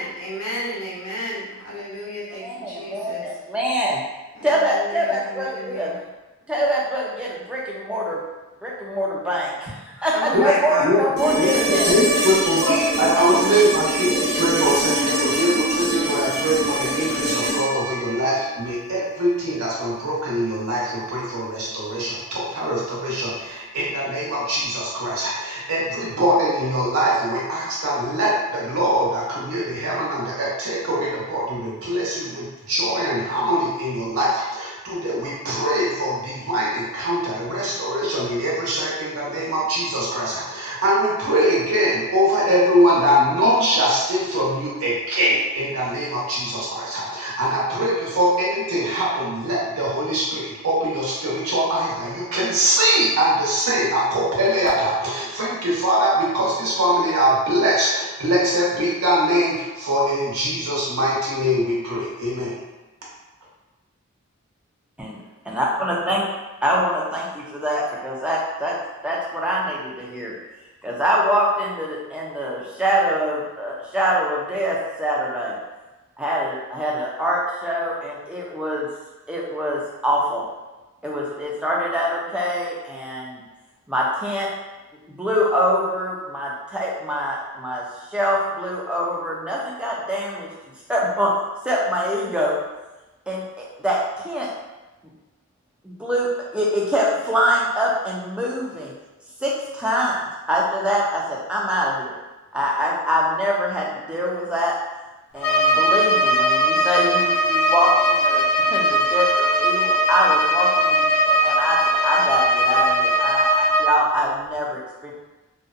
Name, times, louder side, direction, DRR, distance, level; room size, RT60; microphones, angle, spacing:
voice 1, 0.0-3.2 4.3-5.9 10.1-10.9 12.6-12.9, equal, 70° left, -7 dB, 0.9 m, -31 dB
voice 2, 2.3-4.0 4.4-6.0 6.5-8.2 8.6-11.9 65.0-65.2 65.5-66.2 66.6-68.8 69.0-70.3 70.8-75.5 76.2-78.9 79.3-80.4 81.0-83.4 83.9-84.5 85.1-87.8 88.1-90.5 90.9-91.3 91.6-92.6 93.3-94.5 95.8-98.9 99.4-100.2 100.5-102.1 102.5-104.7 105.3-115.1, equal, 5° right, -4 dB, 0.4 m, -24 dB
sound 1, 11.2-19.2 21.3-21.4, right 1 dB, 45° right, 0.8 m, -24 dB
voice 3, 11.4-62.6, equal, 85° right, -5 dB, 0.8 m, -22 dB
Bowed string instrument, 105.4-114.0, right 1 dB, 55° left, 0.5 m, -19 dB
2.6 x 2.1 x 2.4 m, 1.1 s
head